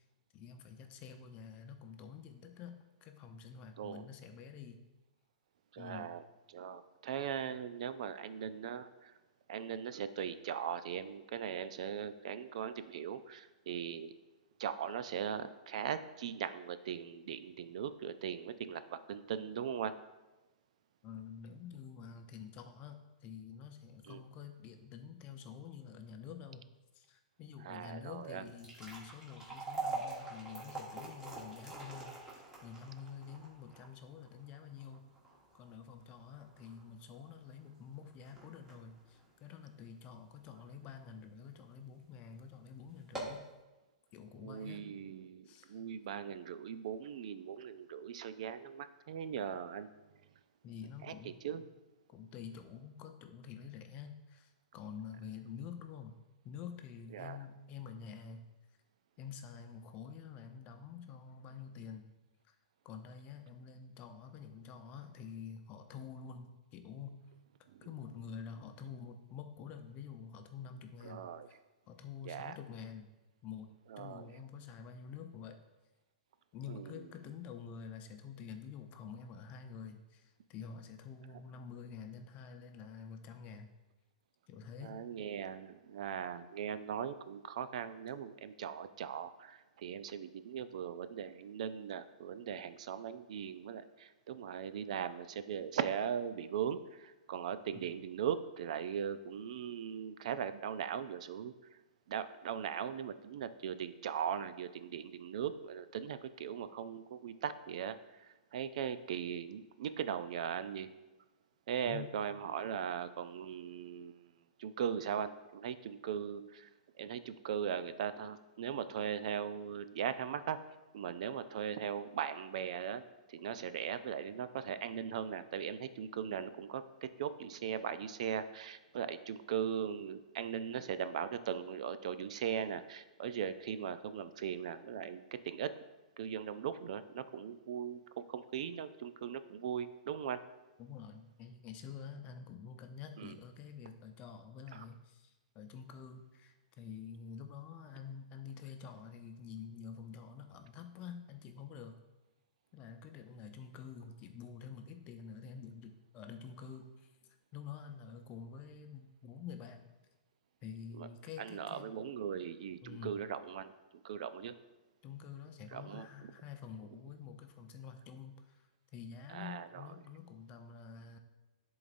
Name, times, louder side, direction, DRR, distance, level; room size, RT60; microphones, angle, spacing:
voice 1, 0.3-4.8 5.8-6.1 21.0-26.7 26.9-35.0 35.5-43.4 44.1-44.8 45.4-45.8 50.6-51.7 52.1-56.1 56.4-58.5 59.2-62.1 62.5-62.6 62.8-67.2 67.8-71.2 71.5-71.6 71.9-73.1 73.4-73.7 74.0-75.6 76.5-83.7 84.5-85.0 97.7-97.8 111.9-112.1 140.8-152.0 152.7-157.2 157.5-159.9 160.6-161.9 162.8-163.1 165.0-171.2, left 7 dB, 35° left, 6 dB, 0.7 m, -48 dB
voice 2, 5.7-6.2 6.5-9.1 9.5-14.1 14.6-19.9 24.1-24.2 27.6-28.5 44.4-49.9 51.0-51.1 51.4-51.6 57.1-57.4 67.7-67.9 71.1-71.5 72.3-72.5 73.9-74.3 76.7-76.9 84.8-101.8 102.1-110.9 111.7-114.3 114.6-116.7 117.0-120.6 120.9-123.0 123.3-135.7 136.2-140.4 143.2-143.3 144.7-144.8 160.9-161.1 161.4-163.7 164.0-164.5 165.7-166.1 169.3-169.9, right 8 dB, 65° right, 13 dB, 0.4 m, -39 dB
sound 1, 28.4-40.7 41.1-41.2 41.9-42.1 42.4-42.5 42.9-43.5, right 2 dB, 15° right, 1.7 m, -45 dB
10.5 x 3.9 x 2.6 m, 1.1 s
hypercardioid pair, 120°, 4 cm